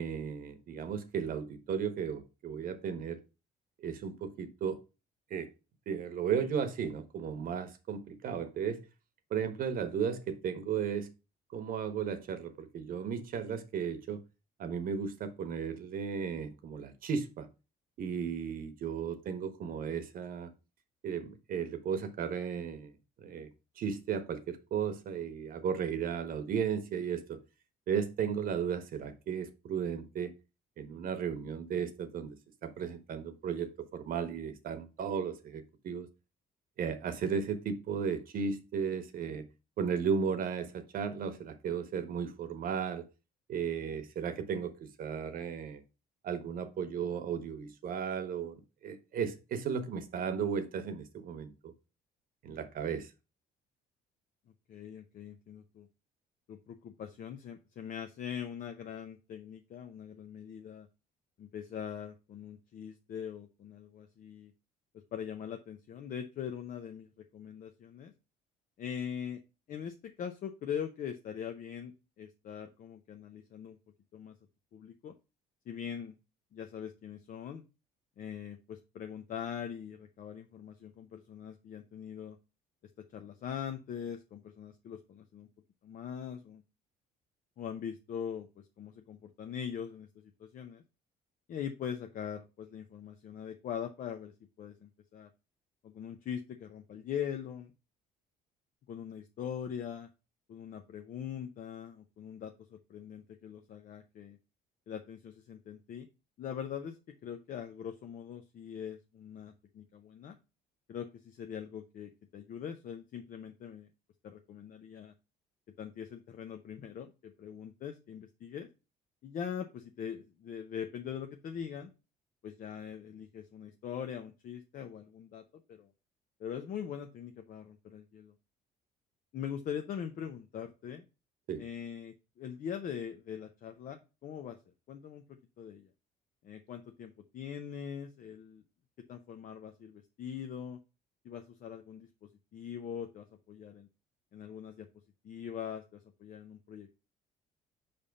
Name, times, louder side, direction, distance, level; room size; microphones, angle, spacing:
voice 1, 0.0-3.2 3.8-4.8 5.3-5.5 5.9-8.8 9.3-11.1 11.5-14.2 14.6-17.5 18.0-20.5 21.0-22.9 23.2-23.5 23.8-27.4 27.9-30.3 30.8-32.4 32.6-36.1 36.8-39.4 39.8-43.1 43.5-45.8 46.2-48.6 48.8-51.7 52.4-53.1 131.5-131.6, right 7 dB, 55° right, 0.9 m, -35 dB
voice 2, 54.7-55.9 56.5-60.9 61.4-64.5 65.1-68.1 68.8-69.4 69.7-73.8 74.1-74.4 74.7-75.1 75.7-76.2 76.5-77.6 78.2-82.4 83.1-85.5 85.8-86.6 87.6-88.5 88.8-90.8 91.5-94.3 94.6-95.3 95.8-97.7 98.9-100.1 100.5-104.4 104.9-106.1 106.4-110.4 110.9-113.9 114.2-115.1 115.8-118.7 119.2-121.9 122.4-125.9 126.4-128.3 129.3-131.0 131.6-134.6 134.9-135.2 135.6-135.9 136.4-138.6 139.1-140.8 141.2-142.1 142.5-143.9 144.3-144.9 145.2-147.0, left 8 dB, 55° left, 0.7 m, -42 dB
5.7 x 3.5 x 5.1 m
cardioid pair, 110°, 17 cm